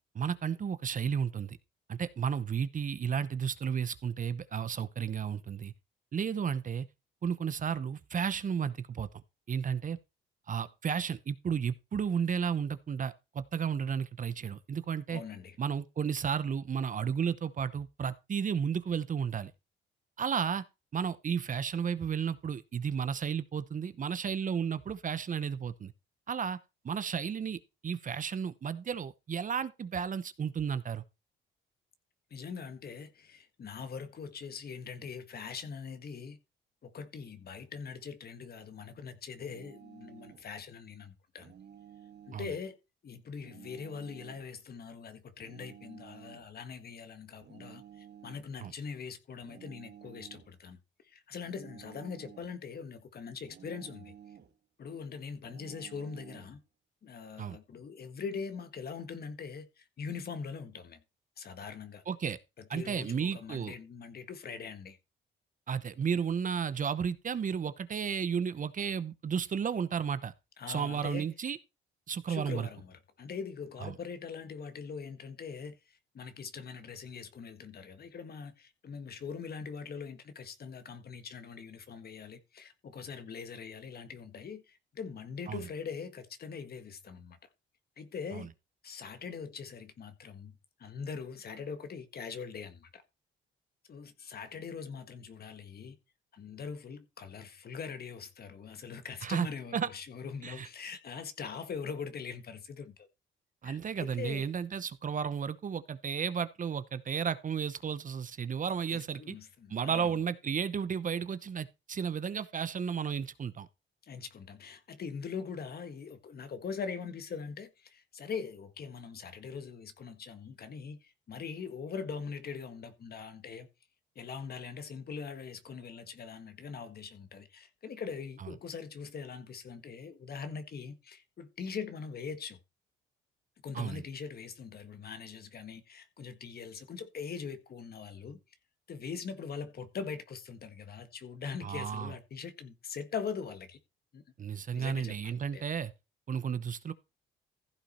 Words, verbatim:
మనకంటూ ఒక శైలి ఉంటుంది. అంటే మనం వీటి ఇలాంటి దుస్తులు వేసుకుంటే బ్ ఆహ్, సౌకర్యంగా ఉంటుంది. లేదు అంటే కొన్ని కొన్ని సార్లు ఫ్యాషన్ మధ్యకి పోతాం. ఏంటంటే ఆహ్, ఫ్యాషన్ ఇప్పుడు ఎప్పుడు ఉండేలా ఉండకుండా కొత్తగా ఉండడానికి ట్రై చేయడం. ఎందుకు అంటే అవునండి. మనం కొన్ని సార్లు మన అడుగులతో పాటు ప్రతీదీ ముందుకు వెళ్తూ ఉండాలి. అలా మనం ఈ ఫ్యాషన్ వైపు వెళ్ళినప్పుడు ఇది మన శైలి పోతుంది. మన శైలిలో ఉన్నప్పుడు ఫ్యాషన్ అనేది పోతుంది. అలా మన శైలిని, ఈ ఫ్యాషన్‌ను మధ్యలో ఎలాంటి బ్యాలన్స్ ఉంటుందంటారు? నిజంగా అంటే, నా వరకు వచ్చేసి ఏంటంటే, ఫ్యాషన్ అనేది ఒకటి బయట నడిచే ట్రెండ్ గాదు. మనకు నచ్చేదే మన ఫ్యాషన్ అని నేను అనుకుంటాను. అంటే అవునండి. ఇప్పుడు వేరే వాళ్ళు ఎలా వేస్తున్నారు, అది ఒక ట్రెండ్ అయిపోయింది. అలా అలానే వేయాలని కాకుండా, మనకు అవును. నచ్చినవి వేసుకోవడం అయితే నేను ఎక్కువగా ఇష్టపడతాను. అసలంటే సాధారణంగా చెప్పాలంటే నాకొక మంచి ఎక్స్‌పీరియన్స్ ఉంది. ఇప్పుడు అంటే నేను పనిచేసే షోరూమ్ దగ్గర ఆహ్, అవును. ఇప్పుడు ఎవ్రీడే మాకెలా ఉంటుందంటే యూనిఫార్మ్‌లోనే ఉంటాం మేము సాధారణంగా. ఓకే. అంటే ప్రతిరోజు ఒక మీకు మండే మండే టు ఫ్రైడే అండి. అదే మీరు ఉన్న జాబ్ రీత్యా మీరు ఒకటే యూని ఒకే దుస్తుల్లో ఉంటారుమాట. ఆ! అంటే సోమవారం నుంచి శుక్రవారం వరకు. శుక్రవారం వరకు. అంటే ఇది అవును. కార్పొరేట్ అలాంటి వాటిల్లో ఏంటంటే, మనకిష్టమైన డ్రెసింగ్ యేసుకొని వెళ్తుంటారు గదా! ఇక్కడ మా మేము షోరూమ్ ఇలాంటి వాటిలలో ఏంటంటే, ఖచ్చితంగా కంపెనీ ఇచ్చినటువంటి యూనిఫార్మ్ వేయాలి. ఒక్కోసారి బ్లేజర్ ఎయ్యాలి. ఇలాంటివి ఉంటాయి. అంటే మండే టు అవును. ఫ్రైడే ఖచ్చితంగా ఇవే వేస్తామనమాట. అయితే అవునండి. సాటర్‌డే వచ్చేసరికి మాత్రం అందరూ సాటర్‌డే ఒకటి క్యాజువల్ డే అనమాట. సో, సాటర్‌డే రోజు మాత్రం చూడాలి. అందరూ ఫుల్ కలర్‌ఫుల్‌గా రెడీ అయ్యి వస్తారు. అసలు కస్టమర్ ఎవరు షోరూమ్‌లో ఆహ్, స్టాఫ్ ఎవరో కూడా తెలియని పరిస్థితి ఉంటది. అంతే అయితే కదండీ. ఏంటంటే శుక్రవారం వరకు ఒకటే బట్టలు, ఒకటే రకం వేసుకోవాల్సొస్తది. శనివారం అయ్యేసరికి వేసుకోనొస్తుంది. మనలో అవును. ఉన్న క్రియేటివిటీ బయటకొచ్చి నచ్చిన విధంగా ఫ్యాషన్‌ని మనం ఎంచుకుంటాం. ఎంచుకుంటాం. అయితే ఇందులో గూడా ఈ ఒక్ నాకు ఒక్కోసారి ఏమనిపిస్తదంటే, సరే ఓకే. మనం సాటర్‌డే రోజు వేసుకొనొచ్చాము. కానీ మరీ ఓవర్ డామినేటెడ్‌గా ఉండకుండా అంటే ఎలా ఉండాలి అంటే సింపుల్‌గా వేసుకొని వెళ్ళొచ్చు కదా! అన్నట్టుగా నా ఉద్దేశ్యం ఉంటది. కానీ ఇక్కడ ఈ అవును. ఒక్కోసారి చూస్తే ఎలా అనిపిస్తదంటే ఉదాహరణకి ఇప్పుడు టీ షర్ట్ మనం వేయొచ్చు. కొంతమంది అవునండి. టీ షర్ట్ వేస్తుంటారు. ఇప్పుడు మేనేజర్స్ గాని, కొంచెం టీఎల్స్ కొంచెం ఏజ్ ఎక్కువున్న వాళ్ళు అయితే వేసినప్పుడు వాళ్ళ పొట్ట బయటకొస్తుంటది గదా! చూడ్డానికి అసలు ఆ! ఆ టీ షర్ట్ సెట్ అవ్వదు వాళ్ళకి. హ్మ్. నిజంగా నిజంగానండి. చెప్పాలంటే. ఏంటంటే కొన్ని కొన్ని దుస్తులు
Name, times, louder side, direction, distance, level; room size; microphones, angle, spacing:
voice 1, 0.1-1.6 1.9-5.7 6.1-6.9 7.2-9.1 9.5-10.0 10.5-15.2 15.6-19.5 20.2-20.7 20.9-25.9 26.3-26.6 26.8-31.0 42.3-42.5 48.6-48.7 57.4-57.6 62.1-62.4 62.7-63.7 65.7-70.3 70.7-71.6 72.1-72.7 73.8-74.0 85.5-85.7 88.3-88.5 99.2-99.5 99.7-99.9 100.4-100.7 103.6-109.4 109.7-113.7 128.4-128.5 133.7-134.0 141.6-142.1 144.4-145.9 146.3-146.9, right 7 dB, 40° right, 0.8 m, -33 dB
voice 2, 15.1-15.6 32.3-36.4 36.8-41.5 42.3-42.8 43.0-50.8 51.1-54.1 54.8-56.6 57.0-61.0 61.4-62.0 62.7-65.0 70.6-71.3 72.3-75.7 76.1-87.4 88.0-88.5 88.8-93.0 93.9-95.9 96.3-103.1 103.6-104.5 108.9-110.1 114.1-123.7 124.1-132.6 133.6-138.4 138.9-143.8 144.1-144.2 144.7-145.2 145.5-145.6, left 6 dB, 50° left, 1.6 m, -42 dB
sound 1, 39.4-40.5 41.4-42.5 43.4-44.5 45.4-46.5 47.4-48.5 49.4-50.5 51.4-52.6 53.4-54.6 55.4-56.5, right 9 dB, 60° right, 1.6 m, -53 dB
15.0 x 5.6 x 4.3 m
cardioid pair, 90°, 20 cm